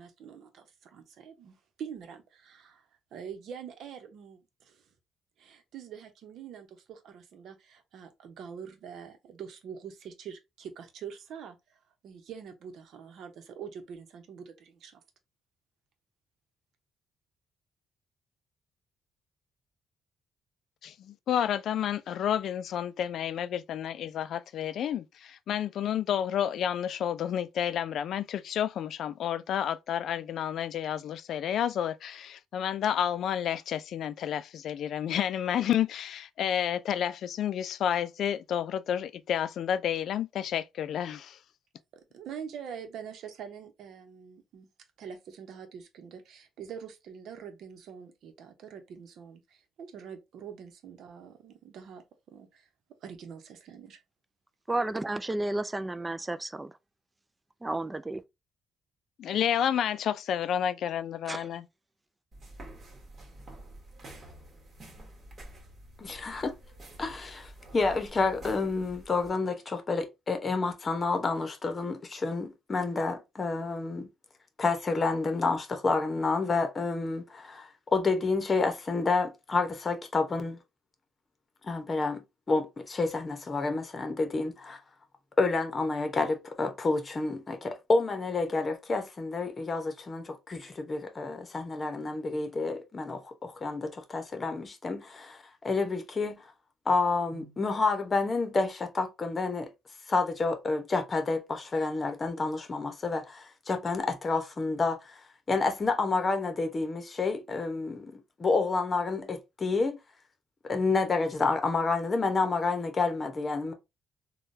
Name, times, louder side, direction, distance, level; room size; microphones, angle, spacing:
voice 1, 0.0-2.9 3.1-4.8 5.4-15.0 42.1-44.7 45.0-52.7 53.0-54.0 97.3-97.6, right 7 dB, 75° right, 0.8 m, -45 dB
voice 2, 21.3-41.4 59.2-61.7, left 9 dB, 70° left, 0.3 m, -30 dB
voice 3, 54.7-56.7 57.6-58.2 61.3-61.5, right 2 dB, 15° right, 0.3 m, -32 dB
sound 1, 62.3-69.3, right 1 dB, 45° right, 1.3 m, -49 dB
voice 4, 66.0-66.5 67.0-74.1 74.6-80.6 81.6-84.8 85.4-96.5 96.9-99.7 100.1-105.2 105.5-110.0 110.6-113.7, left 3 dB, 35° left, 0.8 m, -29 dB
3.6 x 2.2 x 2.6 m
cardioid pair, 90°, 0 cm